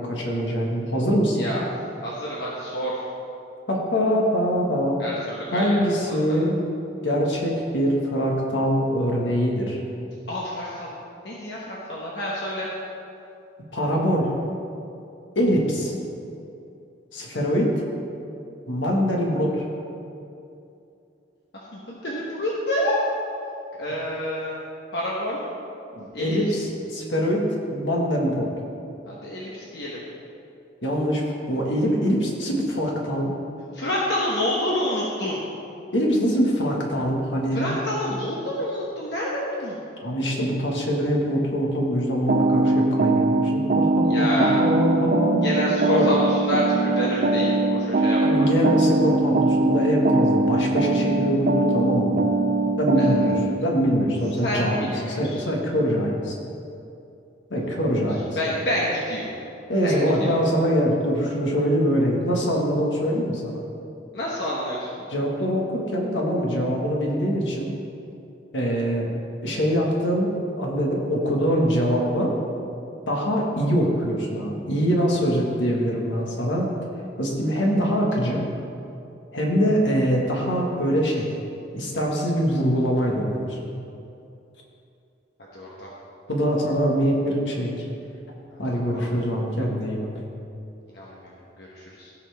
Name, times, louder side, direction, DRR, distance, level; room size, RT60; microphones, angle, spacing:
voice 1, 0.0-1.5 3.7-5.0 5.5-6.6 7.0-9.8 13.7-14.3 15.3-15.9 17.1-17.7 18.7-19.6 25.9-27.4 27.7-28.5 30.8-33.3 35.9-37.7 40.0-45.4 45.9-46.1 48.2-52.2 52.8-56.3 57.5-58.4 59.7-63.6 65.1-67.7 68.5-69.1 69.4-70.3 70.6-72.3 73.1-76.7 77.2-78.4 79.3-81.3 81.7-83.7 86.3-87.9 88.6-90.1, equal, 80° left, -1 dB, 1.7 m, -23 dB
voice 2, 2.0-3.0 5.0-5.7 6.1-6.4 10.3-10.9 11.2-12.7 21.5-23.0 23.8-24.6 24.9-25.4 26.1-26.6 29.1-30.0 33.7-35.4 37.5-39.8 44.1-44.6 45.4-48.2 53.0-53.3 54.4-55.4 58.4-59.3 59.8-60.4 64.1-65.0 85.5-85.9 88.7-89.1 90.9-92.1, equal, 65° left, -5 dB, 1.2 m, -28 dB
sound 1, 42.3-53.6, right 2 dB, 50° right, 0.4 m, -22 dB
16.0 x 5.7 x 3.5 m, 2.7 s
head